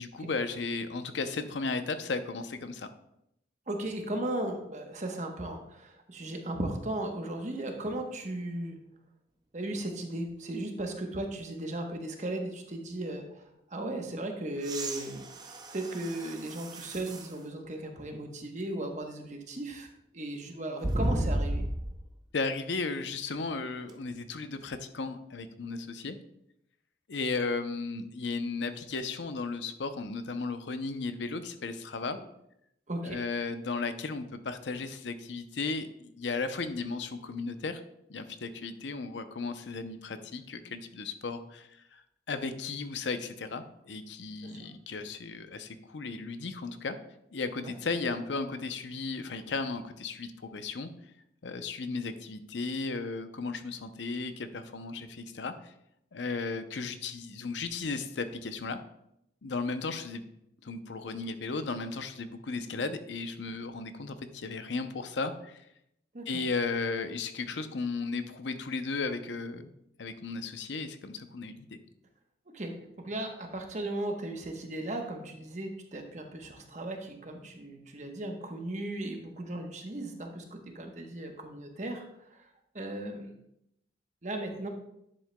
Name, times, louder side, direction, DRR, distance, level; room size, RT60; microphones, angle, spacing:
voice 1, 0.0-2.9 22.3-26.2 27.1-32.2 33.0-37.8 38.1-42.0 42.3-47.0 47.3-50.9 51.4-55.7 56.1-58.8 59.4-60.3 60.6-65.6 66.3-69.7 70.0-71.8, left 4 dB, 80° left, 9 dB, 0.6 m, -35 dB
voice 2, 3.7-8.8 9.5-13.4 13.7-15.2 15.7-19.9 20.1-21.7 32.9-33.2 44.4-44.7 47.6-47.7 66.1-66.4 72.5-82.0 82.7-83.3 84.2-84.7, right 1 dB, 40° right, 3 dB, 1.0 m, -36 dB
sound 1, 14.6-17.4 18.0-18.1 20.8-22.0 23.9-24.0, right 1 dB, 20° right, 0.5 m, -33 dB
10.5 x 7.5 x 2.2 m, 0.79 s
head